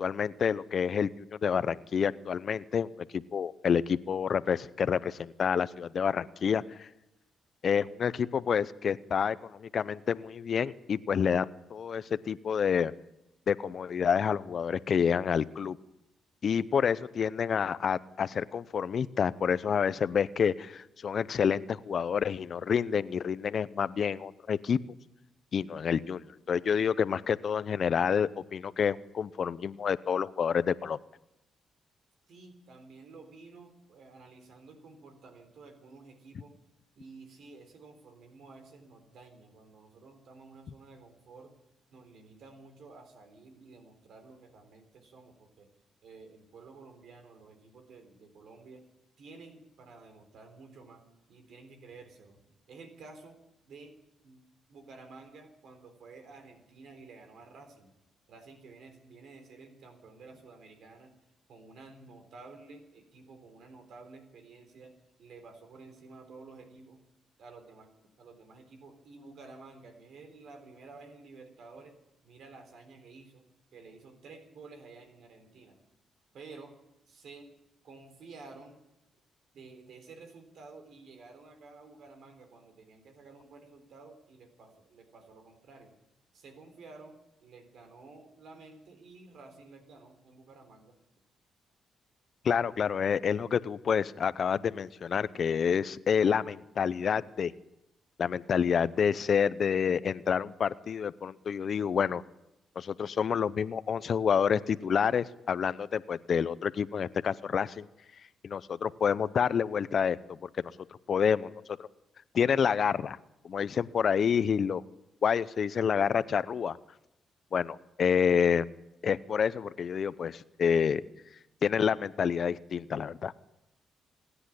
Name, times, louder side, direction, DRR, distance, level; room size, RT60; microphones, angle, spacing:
voice 1, 0.0-6.9 7.6-12.9 13.5-15.8 16.4-24.8 25.5-26.2 26.5-31.0 92.4-97.5 98.2-102.2 102.8-107.9 108.4-110.7 111.1-111.5 111.8-111.9 112.3-113.2 113.4-114.8 115.2-116.8 117.5-118.7 119.0-121.0 121.6-123.3, left 7 dB, 60° left, 17 dB, 0.7 m, -28 dB
voice 2, 32.3-36.6 36.9-41.5 41.9-45.7 46.0-48.9 49.2-52.4 52.7-54.0 54.2-57.9 58.3-61.2 61.5-67.0 67.4-67.9 68.2-73.5 73.7-75.8 76.3-76.8 77.1-77.5 77.8-78.8 79.5-85.9 86.3-91.0, right 3 dB, 70° right, 6 dB, 3.8 m, -52 dB
27.0 x 10.0 x 10.0 m, 0.89 s
cardioid pair, 65°, 0 cm